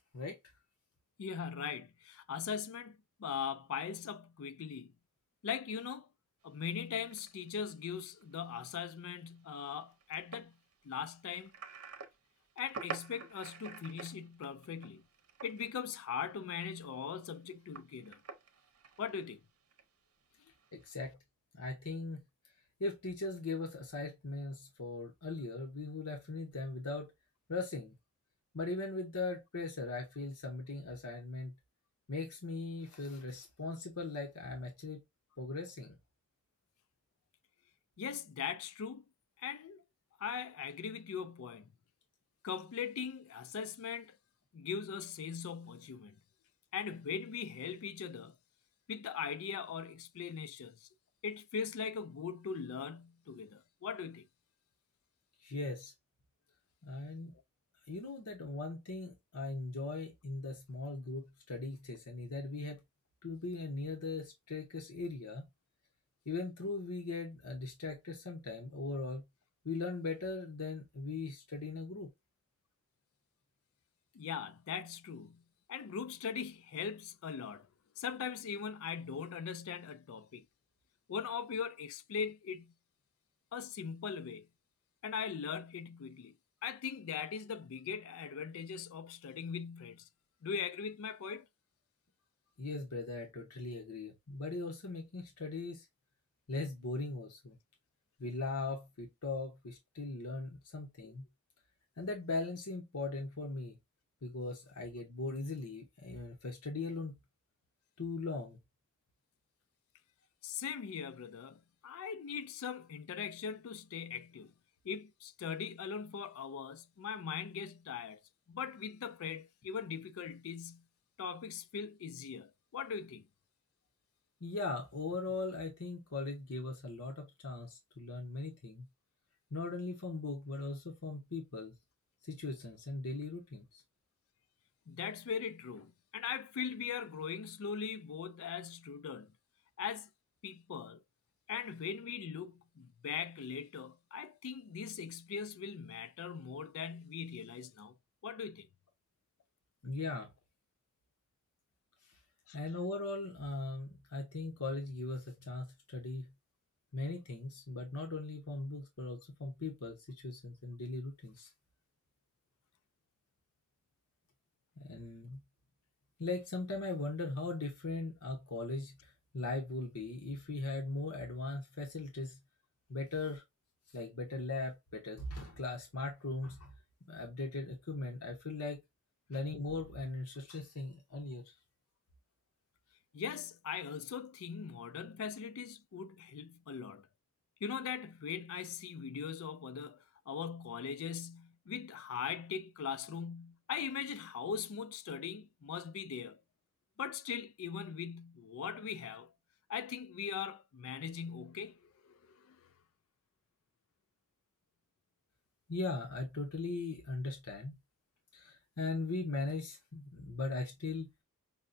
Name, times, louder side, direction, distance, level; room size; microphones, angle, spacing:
voice 1, 1.2-4.9 5.4-6.1 6.4-10.6 10.8-11.5 12.6-15.0 15.4-18.2 19.0-19.4 38.0-39.0 39.4-39.8 40.2-41.7 42.4-44.2 44.5-46.2 46.7-48.4 48.9-50.9 51.2-54.3 74.1-75.4 75.7-77.7 78.0-80.4 81.1-82.7 83.5-84.5 85.0-86.3 86.6-90.1 90.4-91.5 101.0-101.1 110.4-114.5 114.8-118.2 118.5-120.9 121.2-123.3 134.9-139.3 139.8-140.1 140.4-141.0 141.5-147.9 148.2-148.7 152.5-152.6 183.1-187.1 187.6-196.4 197.0-199.3 199.7-202.7, left 7 dB, 65° left, 0.4 m, -40 dB
sound 1, 6.5-6.6 7.0-15.8 16.2-16.7 17.0-19.8 20.5-21.0, right 5 dB, 70° right, 0.8 m, -49 dB
voice 2, 20.7-21.2 21.5-22.2 22.8-27.1 27.5-27.9 28.5-31.5 32.1-35.0 35.4-36.0 55.4-55.9 56.8-57.4 57.9-62.8 63.2-65.5 66.3-69.2 69.6-72.1 92.6-95.8 96.5-97.6 98.2-101.2 102.0-103.8 104.2-107.2 108.0-108.6 124.4-128.9 129.5-131.7 132.2-133.8 149.8-150.3 152.5-156.3 156.9-161.5 164.8-165.4 166.2-172.4 172.9-173.4 173.9-176.7 177.1-178.8 179.3-181.4 205.7-207.8 208.3-211.1, left 3 dB, 80° left, 1.0 m, -39 dB
5.4 x 2.2 x 2.6 m
head